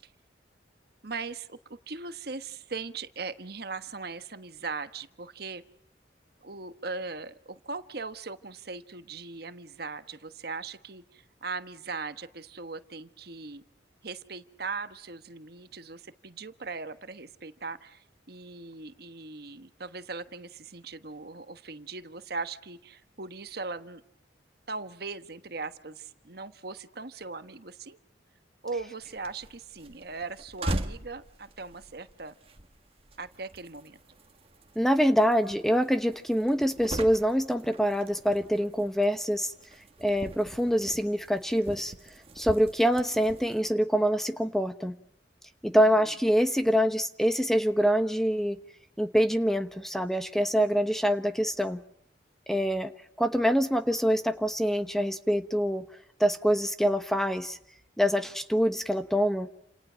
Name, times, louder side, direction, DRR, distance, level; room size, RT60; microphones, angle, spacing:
voice 1, 1.0-5.6 6.4-13.6 14.0-24.0 24.7-28.0 28.6-32.3 33.2-34.0 45.7-46.1, right 4 dB, 55° right, 10 dB, 1.3 m, -39 dB
sound 1, 29.0-43.7, right 1 dB, 30° right, 1.6 m, -41 dB
voice 2, 34.8-39.5 40.0-41.9 42.4-44.9 45.6-48.6 49.0-51.8 52.5-52.9 53.2-55.8 56.2-57.6 58.0-59.5, equal, ahead, 9 dB, 1.0 m, -25 dB
29.0 x 27.5 x 6.3 m, 0.72 s
head